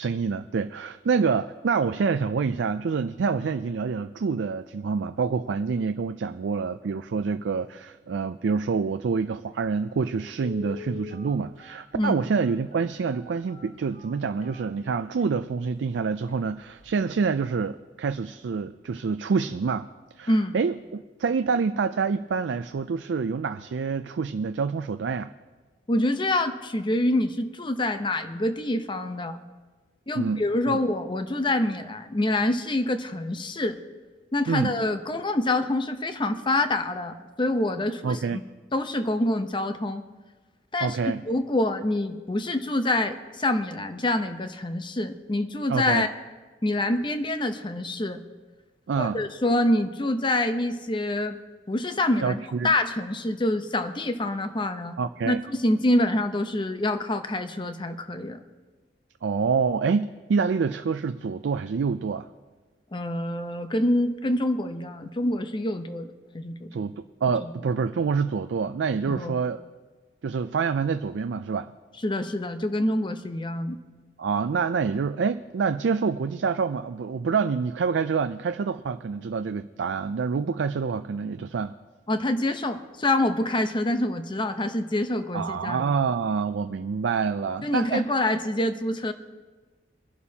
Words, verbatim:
生意呢？对，那个，那我现在想问一下，就是你看我现在已经了解了住的情况嘛，包括环境你也跟我讲过了，比如说这个，呃，比如说我作为一个华人过去适应的迅速程度嘛，那我嗯现在有点关心啊，就关心比就怎么讲呢？就是你看啊住的东西定下来之后呢，现在现在就是开始是就是出行嘛，嗯。哎，在意大利大家一般来说都是有哪些出行的交通手段呀？我觉得这要取决于你是住在哪一个地方的。又比如说嗯我，我住在米兰，米兰是一个城市，那它嗯的公共交通是非常发达的，所以我的出行，OK 都是公共交通。但是 OK 如果你不是住在像米兰这样的一个城市，你住 OK，在米兰边边的城市，或者嗯，说你住在一些不是像米兰这种郊区大城市，就是小地方的话呢，那，OK。出行基本上都是要靠开车才可以了。哦，哎，意大利的车是左舵还是右舵啊？呃，跟跟中国一样，中国是右舵的还是左舵？左舵，呃，不是不是，中国是左舵，那也就是说，哦，就是方向盘在左边嘛，是吧？是的，是的，就跟中国是一样的。啊，那那也就是，哎，那接受国际驾照吗？不，我不知道你你开不开车啊？你开车的话可能知道这个答案，但如果不开车的话，可能也就算了。哦，他接受，虽然我不开车，但是我知道他是接受国际驾照，啊，我明白了。就你可以过那哎，来直接租车。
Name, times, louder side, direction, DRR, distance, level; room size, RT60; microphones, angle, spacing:
voice 1, 0.0-19.9 20.2-25.3 30.1-30.8 34.5-34.7 38.0-38.4 40.8-41.2 45.7-46.1 48.9-49.2 52.2-52.7 55.0-55.4 59.2-62.3 66.7-67.0 67.2-69.6 70.2-71.7 74.2-81.7 85.3-88.1, right 5 dB, 85° right, 10 dB, 0.4 m, -27 dB
Telephone, 9.6-9.7 10.4-15.2 15.8-15.9 16.2-16.4 16.8-17.1 17.4-17.5, left 7 dB, 45° left, 3.5 m, -44 dB
voice 2, 25.9-29.4 30.1-33.8 34.3-38.4 38.7-40.0 40.7-41.0 41.3-46.1 46.6-48.2 49.0-51.4 51.7-55.0 55.3-58.4 62.9-66.7 67.4-67.5 69.0-69.4 72.0-73.8 82.1-85.8 87.6-89.1, left 1 dB, 25° left, 8 dB, 0.8 m, -26 dB
23.5 x 11.0 x 2.8 m, 1.3 s
head